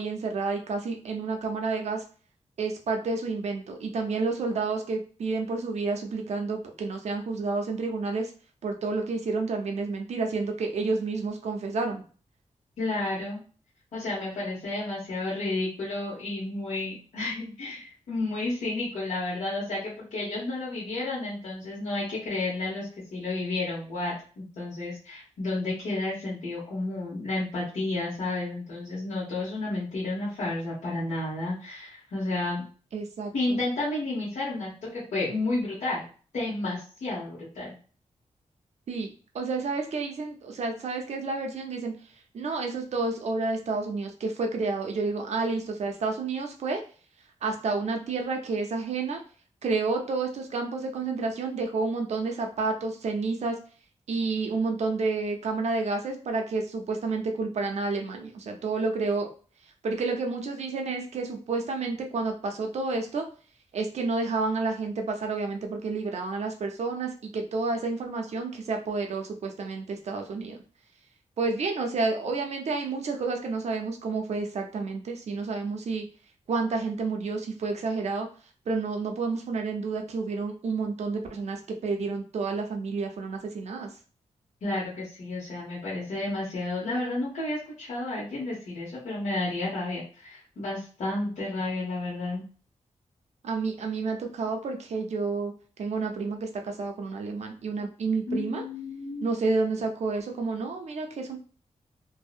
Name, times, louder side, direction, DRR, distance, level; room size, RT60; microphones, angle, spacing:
voice 1, 0.0-2.0 2.6-8.3 8.6-12.0 32.9-33.6 38.9-39.1 39.3-41.9 42.3-46.8 47.4-49.2 49.6-53.6 54.1-59.3 59.8-63.2 63.7-70.6 71.4-76.0 76.5-78.3 78.7-83.9 93.4-95.5 95.8-98.6 99.2-101.4, right 3 dB, 65° right, 3 dB, 0.5 m, -30 dB
voice 2, 12.8-13.4 13.9-32.6 33.3-36.0 36.3-37.7 84.6-92.4 98.3-99.3, left 2 dB, 80° left, -8 dB, 0.9 m, -31 dB
2.6 x 2.0 x 2.4 m, 0.40 s
wide cardioid pair, 175°, 12 cm